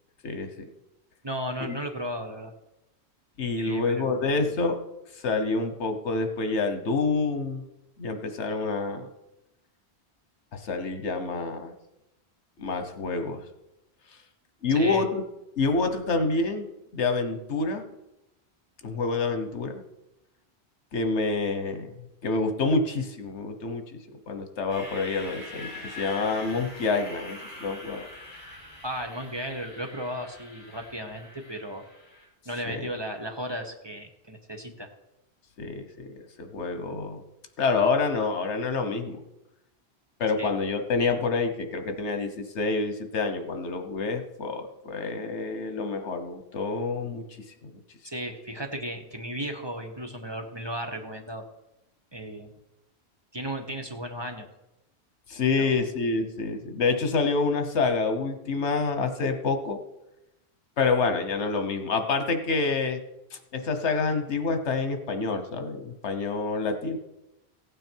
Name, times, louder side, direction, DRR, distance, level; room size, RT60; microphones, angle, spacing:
voice 1, 0.2-0.7 1.6-1.7 3.4-4.8 5.2-7.6 8.0-9.1 10.5-11.7 12.6-13.4 14.6-15.1 15.6-16.6 16.9-17.9 18.8-19.8 20.9-21.9 22.2-24.0 24.3-28.1 32.6-32.8 35.6-37.2 37.6-39.2 40.2-47.2 47.6-47.7 55.3-59.8 60.8-63.0 63.3-67.0, left 4 dB, 85° left, 7 dB, 1.3 m, -27 dB
voice 2, 1.2-2.5 3.6-4.2 14.7-15.0 28.8-31.8 32.4-34.9 40.4-40.5 48.0-51.4 52.1-52.5 53.3-54.5 55.6-55.8, equal, 25° right, 4 dB, 1.0 m, -35 dB
sound 1, 24.7-32.3, left 2 dB, 45° left, 3.6 m, -44 dB
15.5 x 9.0 x 4.6 m, 0.94 s
omnidirectional pair, 1.1 m